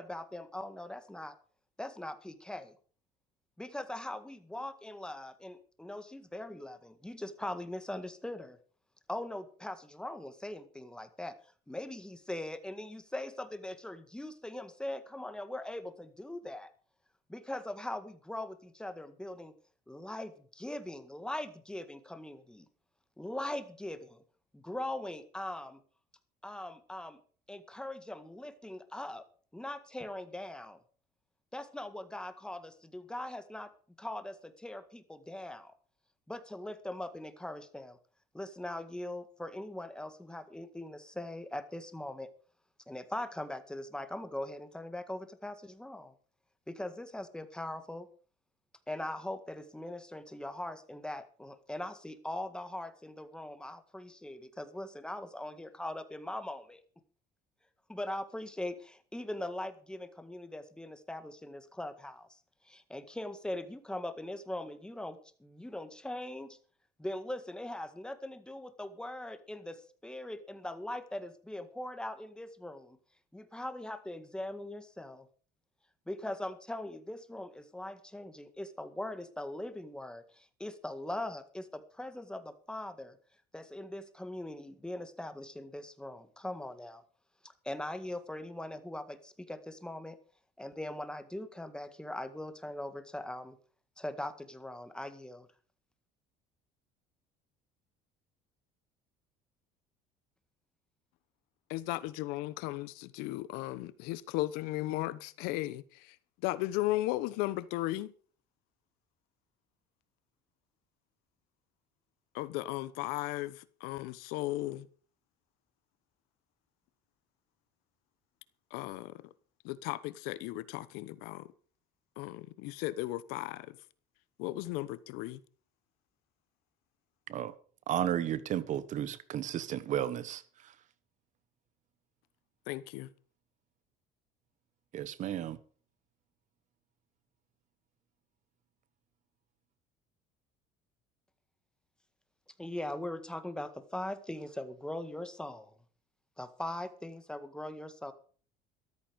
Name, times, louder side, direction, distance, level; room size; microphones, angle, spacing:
voice 1, 0.0-1.4 1.8-2.7 3.6-8.6 9.1-11.3 11.7-16.7 17.3-19.5 19.9-22.7 23.2-24.2 24.5-25.8 26.4-27.2 27.5-29.2 29.5-30.8 31.5-33.7 34.0-35.7 36.3-38.0 38.3-42.3 42.9-46.1 46.7-48.1 48.9-56.8 57.9-62.4 62.6-66.6 67.0-73.0 73.3-75.3 76.1-83.2 83.5-87.0 87.4-90.2 90.6-93.6 94.0-95.5 142.6-145.7 146.4-148.1, left 1 dB, 5° left, 1.8 m, -41 dB
voice 2, 101.7-106.2 106.4-108.1 112.3-114.9 118.7-119.2 119.6-121.5 122.2-123.8 124.4-125.4 132.7-133.1, left 17 dB, 80° left, 1.0 m, -36 dB
voice 3, 127.9-130.4 134.9-135.6, right 11 dB, 55° right, 1.2 m, -33 dB
14.0 x 13.0 x 5.2 m
cardioid pair, 105°, 15 cm